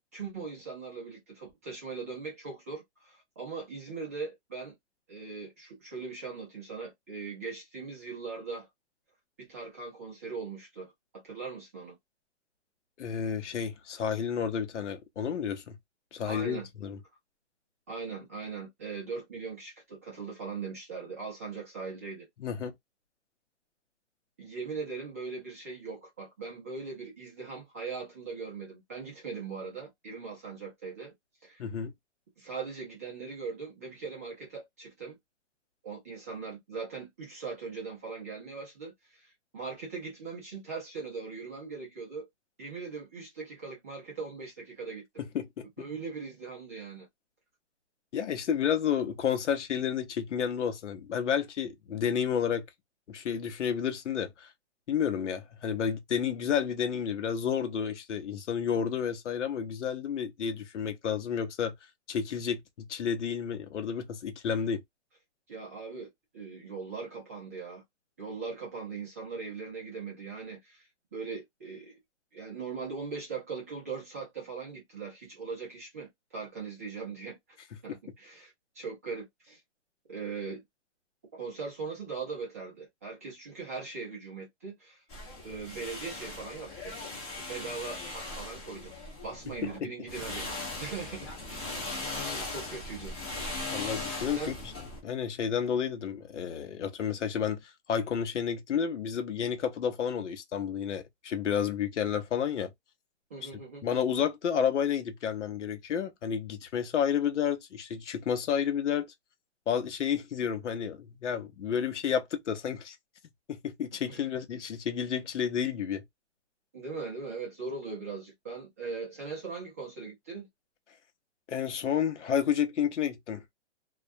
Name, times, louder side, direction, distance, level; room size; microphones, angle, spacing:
voice 1, 0.1-4.7 5.1-8.7 9.4-12.0 16.2-16.7 17.9-22.3 24.4-31.1 31.4-31.6 32.4-35.2 35.8-42.3 42.6-45.2 45.8-47.1 65.5-67.8 68.2-71.9 72.3-77.4 77.8-79.6 80.1-80.6 81.3-85.0 85.4-86.9 87.4-88.9 89.2-91.3 91.9-93.1 94.4-94.6 103.3-103.9 114.1-114.3 116.7-120.5, right 4 dB, 15° right, 0.4 m, -40 dB
voice 2, 13.0-15.8 16.1-17.0 22.4-22.7 31.6-31.9 45.2-45.5 48.1-52.7 53.1-54.5 54.9-61.7 62.1-64.8 89.6-89.9 93.7-94.6 95.0-102.7 103.4-103.5 103.8-109.1 109.7-113.0 113.5-116.0 121.5-123.5, left 8 dB, 85° left, 0.8 m, -31 dB
sound 1, 85.1-89.8 90.1-95.0, left 2 dB, 25° left, 0.8 m, -39 dB
2.3 x 2.2 x 2.5 m
hypercardioid pair, 165°, 35 cm